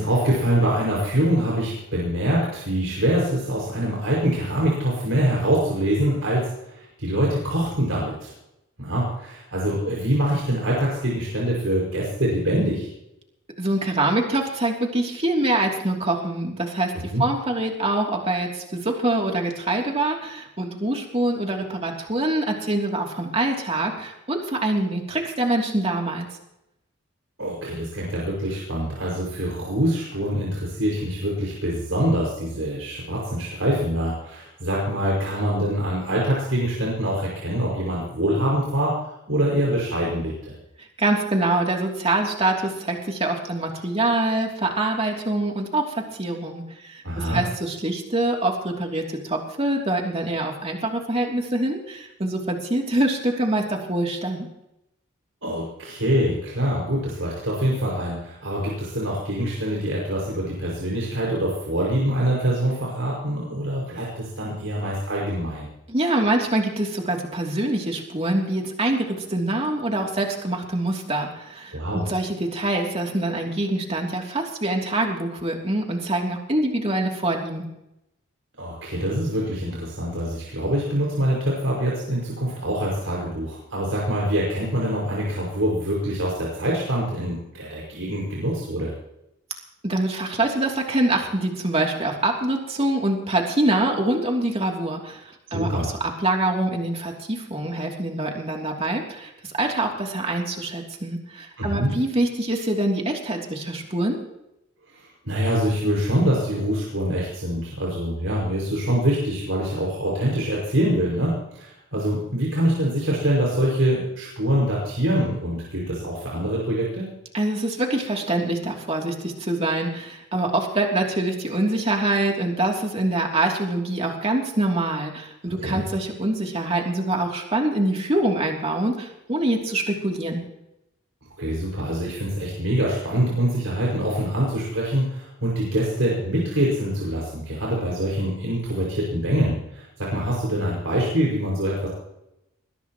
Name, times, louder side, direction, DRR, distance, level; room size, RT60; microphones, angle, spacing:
voice 1, 0.0-8.3 8.8-12.9 16.9-17.2 27.4-38.9 39.3-40.5 47.0-47.4 55.4-65.7 71.7-72.0 78.6-88.9 95.5-95.9 101.6-101.9 104.9-117.1 125.6-125.8 131.4-141.9, right 1 dB, 85° right, -4 dB, 5.9 m, -24 dB
voice 2, 13.6-26.3 41.0-54.5 65.9-77.7 89.8-95.2 95.5-95.8 96.2-104.2 117.3-130.4, right 1 dB, 30° right, 1 dB, 3.1 m, -25 dB
21.0 x 20.0 x 3.1 m, 0.86 s
head